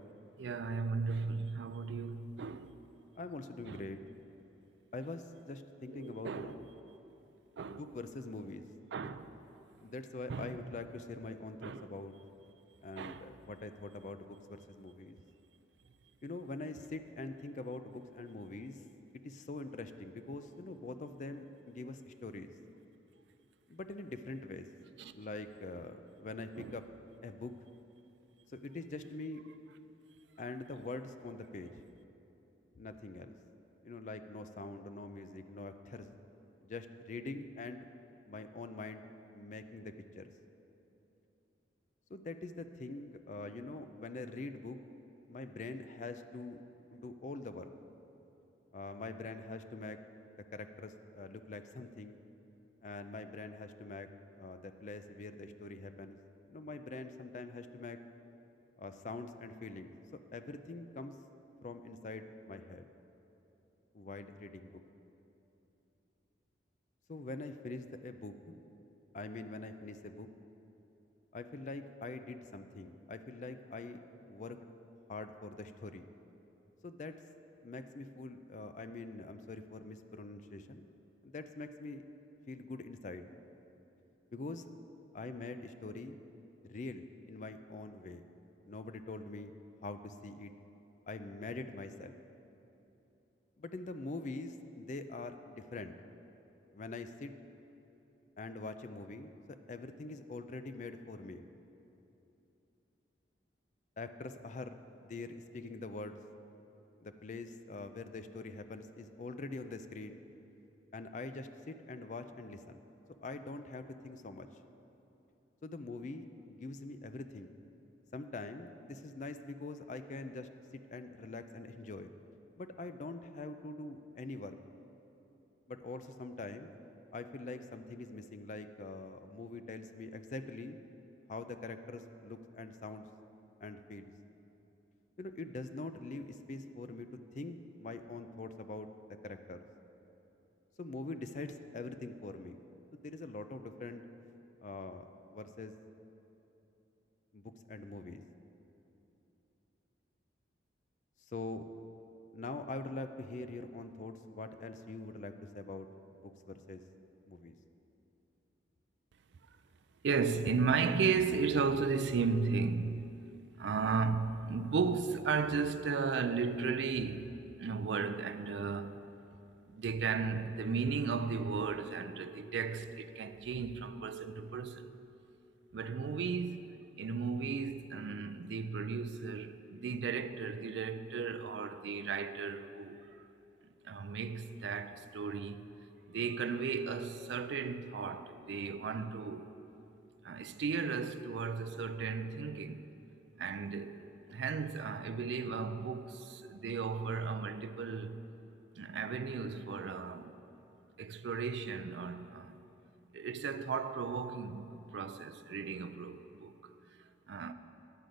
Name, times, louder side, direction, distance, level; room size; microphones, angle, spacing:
voice 1, 0.4-2.7 3.7-3.8 5.9-6.6 7.6-7.8 8.9-9.3 10.3-10.5 11.6-11.9 13.0-13.3 25.0-25.1 26.6-26.7 160.0-163.1 163.5-167.2 167.6-169.0 169.7-174.9 175.7-183.0 183.8-185.7 186.1-189.5 190.2-192.8 193.4-194.0 194.3-198.2 198.7-200.3 201.0-202.6 203.1-206.5 207.3-207.5, right 5 dB, 75° right, 0.4 m, -35 dB
voice 2, 3.1-4.0 4.9-6.6 7.7-8.6 9.8-12.1 12.8-15.2 16.2-18.8 19.2-22.5 23.7-24.7 25.1-26.8 27.2-27.5 28.6-29.4 30.4-31.7 32.8-33.3 33.8-36.1 36.6-37.9 38.3-40.3 42.1-44.8 45.3-46.6 46.9-47.7 48.7-50.0 50.5-52.2 52.8-54.1 54.4-56.2 56.5-58.0 58.8-59.9 60.3-61.1 61.6-62.9 63.9-64.8 67.1-68.5 69.1-70.3 71.3-74.7 75.1-76.1 76.8-77.1 77.6-80.9 81.2-82.0 82.5-83.2 84.3-84.7 85.1-86.2 86.6-88.2 88.6-89.5 89.8-90.5 91.1-92.2 93.6-95.9 96.7-97.3 98.4-99.3 99.7-101.5 104.0-106.2 107.0-110.2 110.9-112.8 113.2-114.5 115.6-117.5 118.1-120.5 120.9-122.1 122.6-124.6 125.7-126.7 127.1-130.8 131.3-133.1 133.6-134.1 135.2-137.1 137.3-138.9 139.2-139.7 140.8-142.6 142.9-144.0 144.6-145.7 147.3-148.2 151.3-151.7 152.3-155.9 156.1-156.8 157.3-157.6, left 3 dB, 40° left, 0.4 m, -44 dB
10.0 x 5.2 x 7.7 m
head